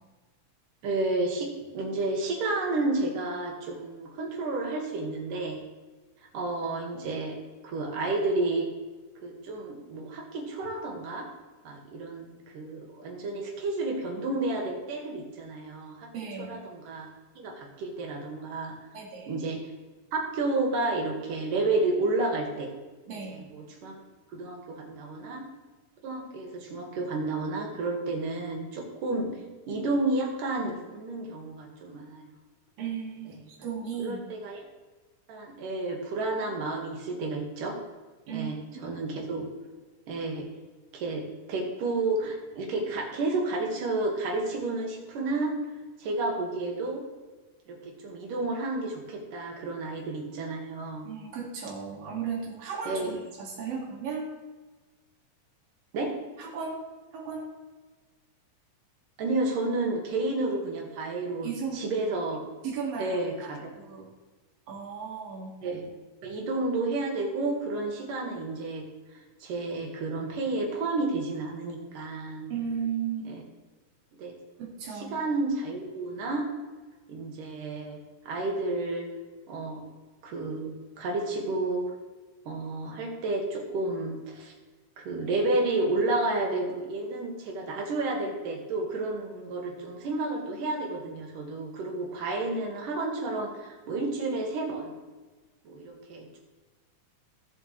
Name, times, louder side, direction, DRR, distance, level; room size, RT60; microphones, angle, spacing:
voice 1, 0.8-5.6 6.3-7.4 7.6-8.7 9.2-11.3 11.6-16.1 16.4-17.1 17.4-18.8 19.3-19.6 20.1-22.7 23.1-24.0 24.3-25.4 26.0-29.4 29.7-32.2 34.0-34.6 35.3-37.8 38.3-39.5 40.1-40.5 40.9-45.5 46.0-47.0 47.7-51.1 52.9-53.2 55.9-56.1 59.2-62.4 63.0-63.6 65.6-65.9 66.2-68.8 69.4-72.5 73.2-73.4 74.2-74.3 75.0-76.4 77.1-78.0 78.3-79.1 79.5-79.8 80.2-81.8 82.5-84.5 85.0-94.9 95.6-96.3, right 2 dB, 70° right, 1 dB, 3.5 m, -31 dB
voice 2, 16.1-16.5 18.9-19.4 23.1-23.4 32.8-34.2 38.3-38.5 38.8-39.0 51.1-54.3 56.4-56.8 57.1-57.5 61.4-61.8 62.6-64.1 64.7-65.5 72.5-73.3 74.6-75.3, right 6 dB, 90° right, -1 dB, 4.0 m, -35 dB
19.5 x 7.7 x 3.3 m, 1.3 s
omnidirectional pair, 3.9 m